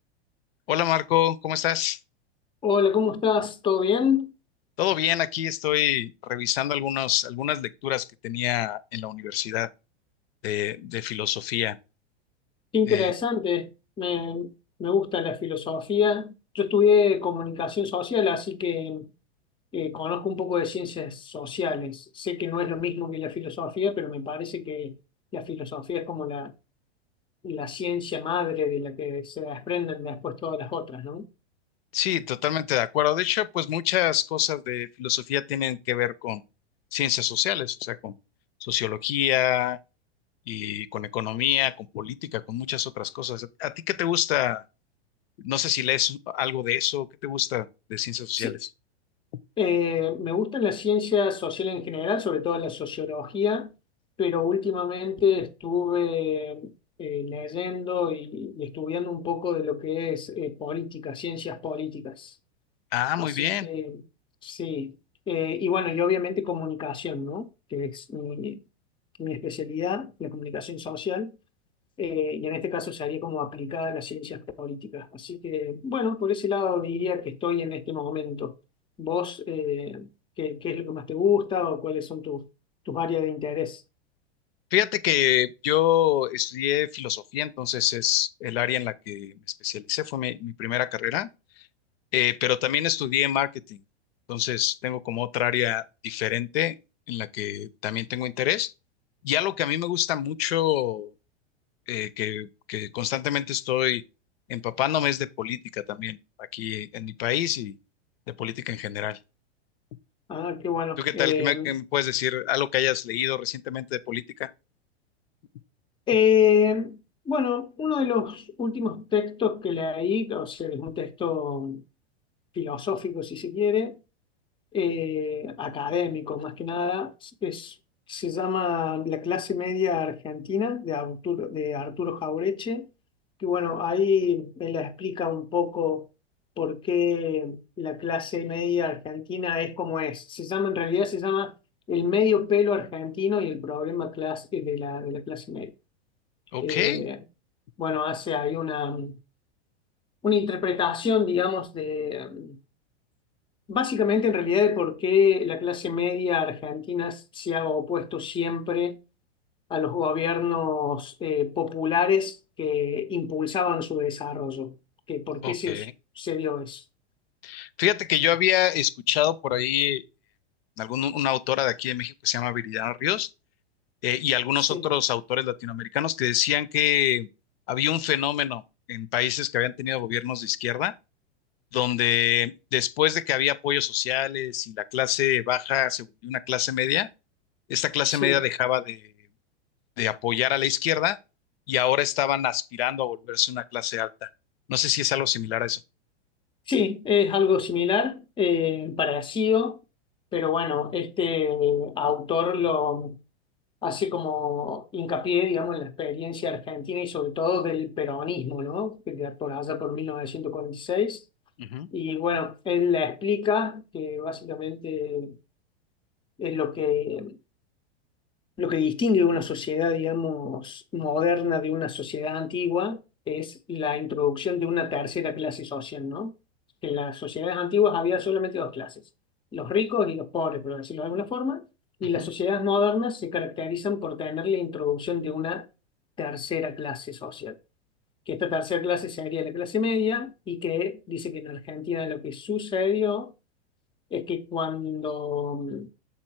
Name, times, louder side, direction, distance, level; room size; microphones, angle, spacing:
voice 1, 0.7-2.0 4.8-9.7 10.4-11.8 12.9-13.1 31.9-36.4 36.9-38.1 38.6-39.8 40.5-44.6 45.4-48.7 62.9-63.7 84.7-89.3 89.6-91.3 92.1-93.8 94.3-96.7 97.1-98.7 99.2-101.1 101.9-104.0 104.5-107.7 108.3-109.2 111.0-114.5 146.5-147.1 165.4-165.9 167.4-170.0 170.8-173.3 174.0-177.3 177.7-178.6 178.9-180.9 181.7-187.1 187.7-189.0 190.0-191.2 191.7-194.3 194.7-195.8 211.6-211.9 232.2-232.3, left 13 dB, 60° left, 0.7 m, -26 dB
voice 2, 2.6-4.3 12.7-13.7 14.0-14.5 14.8-19.1 19.7-25.0 25.3-26.5 27.4-31.3 48.3-48.5 49.6-53.7 54.2-56.7 57.0-62.3 63.2-64.0 64.4-65.0 65.3-68.6 69.2-71.3 72.0-78.5 79.0-80.1 80.4-82.4 82.9-83.8 110.3-111.7 116.1-121.8 122.6-123.9 124.7-127.7 128.1-132.9 133.4-136.0 136.6-141.5 141.9-145.7 146.6-147.2 147.8-149.2 150.2-152.6 153.7-159.0 159.7-164.8 165.1-165.9 166.2-166.8 174.7-174.8 188.0-188.4 196.7-199.8 200.3-203.2 203.8-211.2 211.9-215.4 216.4-217.4 218.6-226.3 226.8-229.0 229.5-231.7 232.0-235.7 236.2-237.6 238.3-243.3 244.1-245.9, left 7 dB, 15° left, 0.6 m, -27 dB
7.1 x 4.4 x 4.5 m
hypercardioid pair, 130°, 33 cm